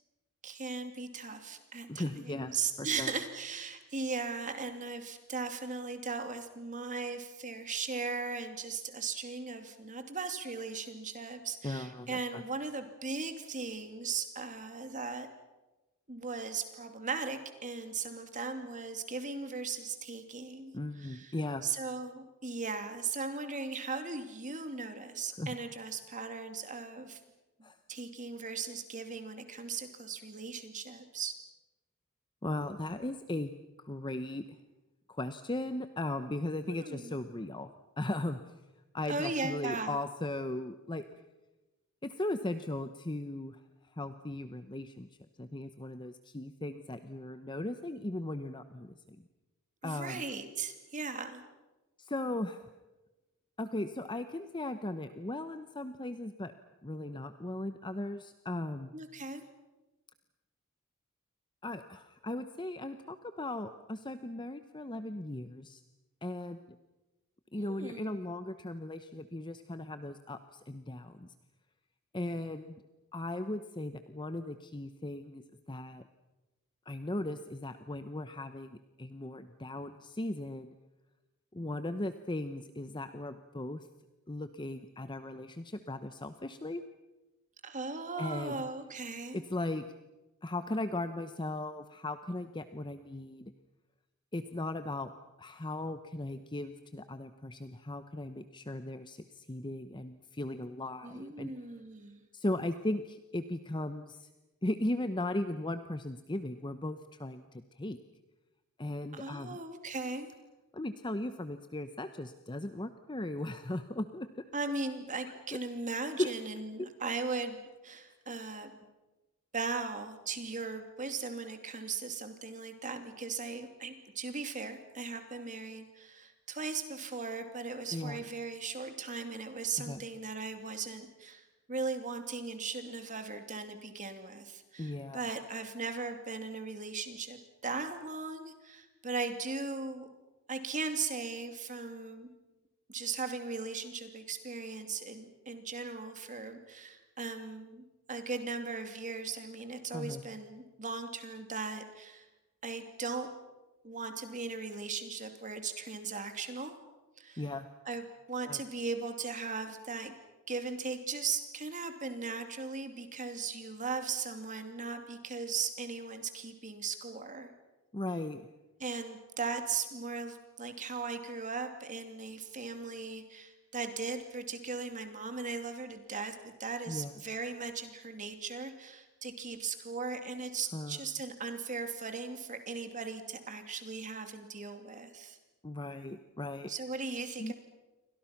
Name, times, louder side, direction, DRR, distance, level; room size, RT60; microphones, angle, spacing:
voice 1, 0.4-15.3 16.1-20.7 21.0-21.3 21.6-27.2 27.9-31.3 36.7-37.1 39.1-40.0 49.8-51.4 58.9-59.4 67.6-68.1 87.6-89.4 101.0-102.2 109.1-110.3 114.5-117.6 117.8-118.7 119.5-140.1 140.5-142.3 142.9-152.3 152.6-153.3 153.8-156.7 157.2-157.4 157.9-160.1 160.5-167.5 168.8-185.4 186.7-187.5, right 4 dB, 35° right, 7 dB, 2.7 m, -38 dB
voice 2, 1.9-3.1 11.6-12.4 20.7-21.6 25.4-25.5 27.6-27.8 32.4-33.5 33.8-34.4 35.1-38.6 38.9-41.1 42.0-43.6 43.9-45.1 45.4-49.2 49.8-50.2 52.0-52.7 53.6-56.5 56.8-58.9 61.6-65.8 66.2-66.6 67.5-71.3 72.1-72.8 73.1-75.4 75.7-76.0 76.9-80.7 81.5-83.9 84.3-86.8 88.2-88.7 89.3-89.8 90.4-93.5 94.3-95.1 95.4-101.5 102.3-104.3 104.6-108.0 108.8-109.6 110.7-114.4 116.2-116.3 127.9-128.2 129.8-130.0 134.8-135.2 149.9-150.2 157.4-157.7 158.5-158.6 167.9-168.5 176.9-177.1 180.7-181.0 185.6-186.7 187.4-187.5, left 1 dB, 20° left, 10 dB, 0.9 m, -37 dB
29.5 x 24.5 x 6.0 m, 1.1 s
head